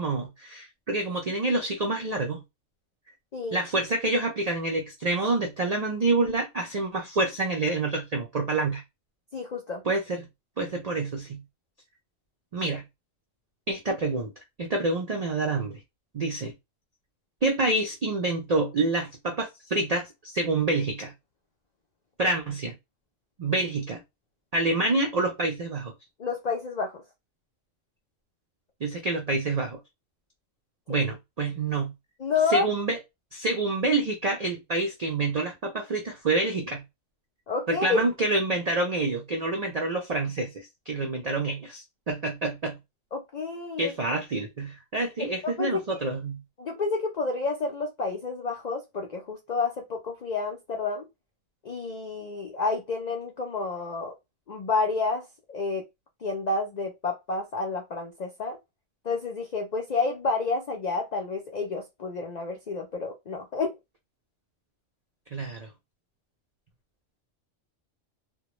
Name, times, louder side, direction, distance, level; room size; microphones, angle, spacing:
voice 1, 0.0-2.4 3.5-8.8 9.8-10.2 10.6-11.4 12.5-12.8 13.7-14.3 14.6-15.8 16.1-16.5 17.4-21.1 22.2-22.7 23.4-24.0 24.5-25.9 28.8-29.8 30.9-31.9 32.5-33.0 33.3-36.8 37.7-42.8 43.8-46.4 65.3-65.7, right 2 dB, 75° right, 0.3 m, -27 dB
voice 2, 9.3-9.8 26.2-27.0 30.9-31.0 32.2-32.7 37.5-38.0 43.1-44.2 45.2-46.0 46.6-51.1 51.6-54.2 54.5-55.8 56.2-58.6 59.0-63.7, left 4 dB, 85° left, 0.3 m, -30 dB
2.2 x 2.2 x 2.9 m
omnidirectional pair, 1.4 m